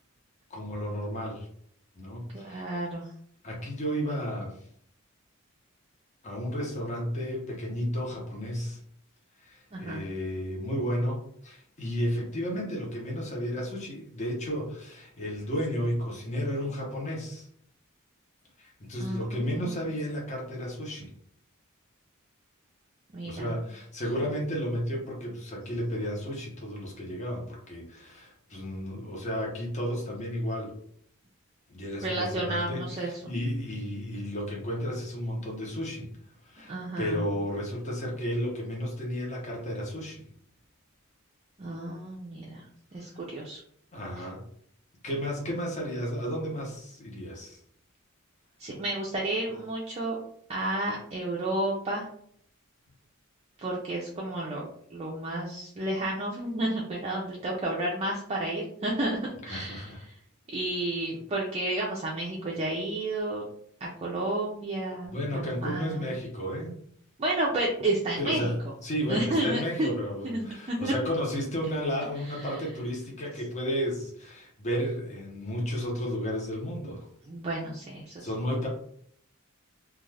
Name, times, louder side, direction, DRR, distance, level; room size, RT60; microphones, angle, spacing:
voice 1, 0.5-1.5 2.0-2.7 3.4-4.5 6.2-8.8 9.4-17.5 18.6-21.1 23.2-30.7 31.7-36.1 36.4-40.2 42.9-43.2 43.9-44.4 45.0-47.6 59.4-60.0 65.1-66.8 68.2-77.1 78.2-78.7, equal, 35° left, -2 dB, 0.8 m, -33 dB
voice 2, 2.3-3.1 9.7-10.0 19.0-19.7 23.1-23.5 31.9-33.1 36.7-37.3 41.6-42.6 42.9-43.6 44.2-44.3 48.6-50.2 50.5-52.1 53.6-54.6 54.9-59.2 59.4-60.1 60.5-63.4 63.8-66.1 67.2-68.5 69.1-69.9 70.2-70.9 72.4-72.6 77.3-78.3, right 1 dB, 30° right, -3 dB, 0.4 m, -31 dB
2.4 x 2.4 x 3.2 m, 0.65 s
head